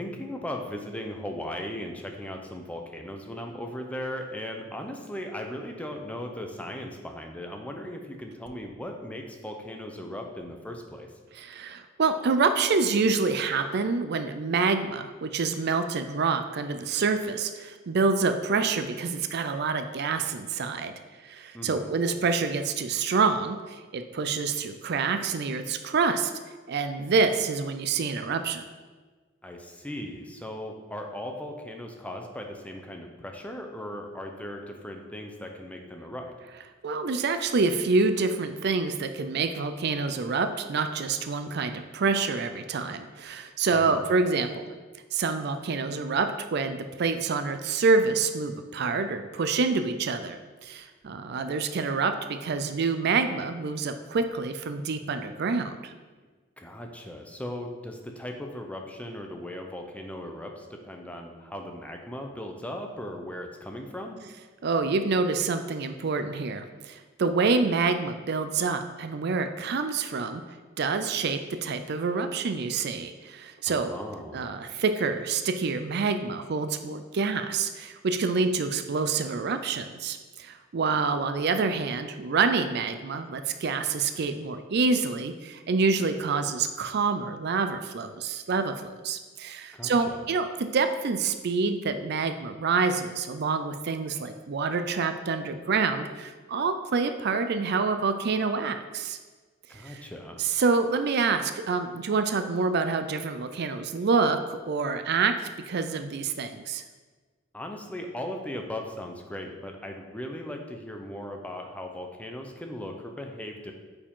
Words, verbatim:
Thinking about visiting Hawaii and checking out some volcanoes when I'm over there, and honestly, I really don't know the science behind it. I'm wondering if you can tell me what makes volcanoes erupt in the first place. Well, eruptions usually happen when magma, which is melted rock under the surface, builds up pressure because it's got a lot of gas inside. So, when this pressure gets too strong, it pushes through cracks in the Earth's crust, and this is when you see an eruption. I see. So, are all volcanoes caused by the same kind of pressure, or are there different things that can make them erupt? Well, there's actually a few different things that can make volcanoes erupt, not just one kind of pressure every time. So, for example, some volcanoes erupt when the plates on Earth's surface move apart or push into each other. Uh, others can erupt because new magma moves up quickly from deep underground. Gotcha. So, does the type of eruption or the way a volcano erupts depend on how the magma builds up or where it's coming from? Oh, you've noticed something important here. The way magma builds up and where it comes from does shape the type of eruption you see. So, Oh, uh, thicker, stickier magma holds more gas, which can lead to explosive eruptions. While, on the other hand, runny magma lets gas escape more easily and usually causes calmer lava flows. Lava flows. So, gotcha. you know, the depth and speed that magma rises, along with things like water trapped underground, all play a part in how a volcano acts. Gotcha. So, let me ask um, do you want to talk more about how different volcanoes look or act because of these things? Honestly, all of the above sounds great, but I'd really like to hear more about how volcanoes can look or behave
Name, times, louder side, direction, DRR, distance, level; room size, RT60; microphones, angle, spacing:
voice 1, 0.0-11.1 21.5-21.9 29.4-36.3 43.7-44.0 56.6-64.2 73.7-74.5 89.7-90.2 99.7-100.4 107.5-113.7, left 1 dB, 5° left, 3 dB, 0.7 m, -38 dB
voice 2, 11.3-20.9 21.2-26.3 26.7-28.6 36.8-44.7 45.1-55.9 64.6-70.4 70.8-73.9 74.3-99.2 99.7-100.0 100.4-106.8, right 4 dB, 55° right, 8 dB, 0.4 m, -27 dB
8.6 x 4.9 x 3.7 m, 1.4 s
head